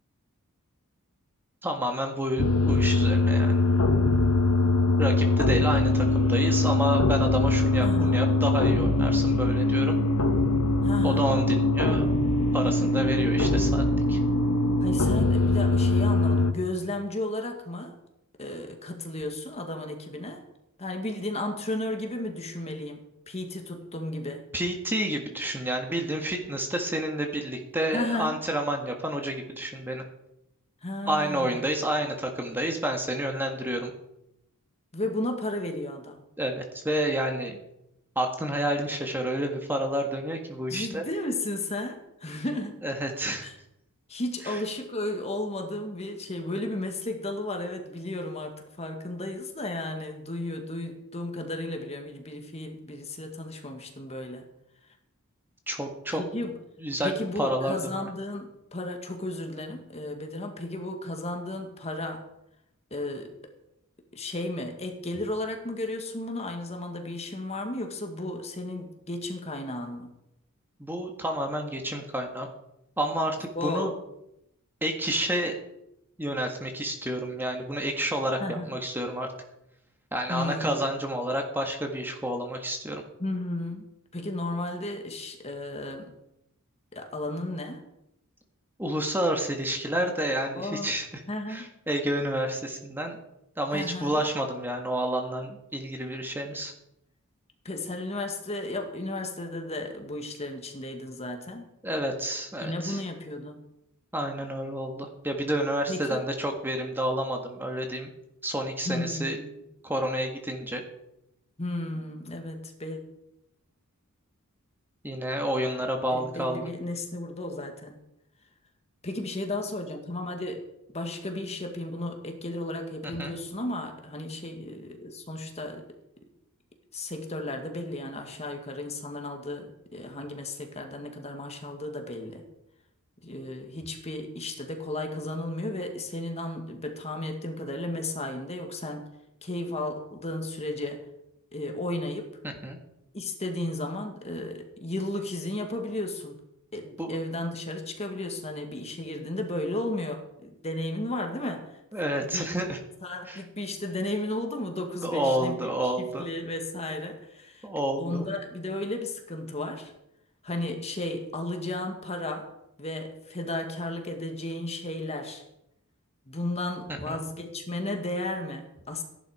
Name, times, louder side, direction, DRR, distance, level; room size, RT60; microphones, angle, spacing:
voice 1, 1.6-3.6 5.0-10.0 11.0-12.2 12.5-14.2 24.5-30.0 31.1-33.9 36.4-37.6 38.1-41.0 42.8-43.5 44.4-44.6 55.7-56.2 56.8-58.0 70.8-72.5 73.0-73.9 74.8-75.5 76.2-79.3 80.1-83.0 88.8-91.2 91.5-93.2 93.6-96.7 101.8-103.0 104.1-108.1 108.4-109.4 109.8-110.8 115.0-116.7 123.2-123.3 142.4-142.8 147.0-147.1 151.9-152.8 153.3-153.4 155.0-156.2 157.6-158.2 167.1-167.2, right 1 dB, 10° right, 3 dB, 1.6 m, -29 dB
sound 1, 2.4-16.5, left 2 dB, 85° left, 1.3 m, -22 dB
voice 2, 7.8-8.2 10.8-11.3 14.8-18.0 18.4-20.4 20.8-24.4 27.9-28.4 30.8-31.6 34.9-36.2 40.7-42.8 43.4-43.5 44.1-54.4 56.1-56.6 57.0-62.2 62.9-63.4 64.1-70.1 73.5-74.0 78.4-78.7 80.3-80.9 83.2-83.9 84.1-86.1 86.9-87.9 90.5-91.0 91.3-91.7 93.7-94.2 97.6-101.7 102.6-103.6 105.9-106.2 108.8-109.5 111.6-113.0 116.1-118.0 119.0-120.6 120.9-125.9 126.9-132.4 133.2-139.1 139.4-141.0 141.5-142.3 143.1-146.4 146.7-151.7 152.2-152.5 153.0-155.6 155.8-157.7 158.0-159.9 160.4-162.5 162.8-165.4 166.3-169.0, left 1 dB, 30° left, 4 dB, 1.9 m, -34 dB
15.5 x 11.0 x 4.9 m, 0.84 s
head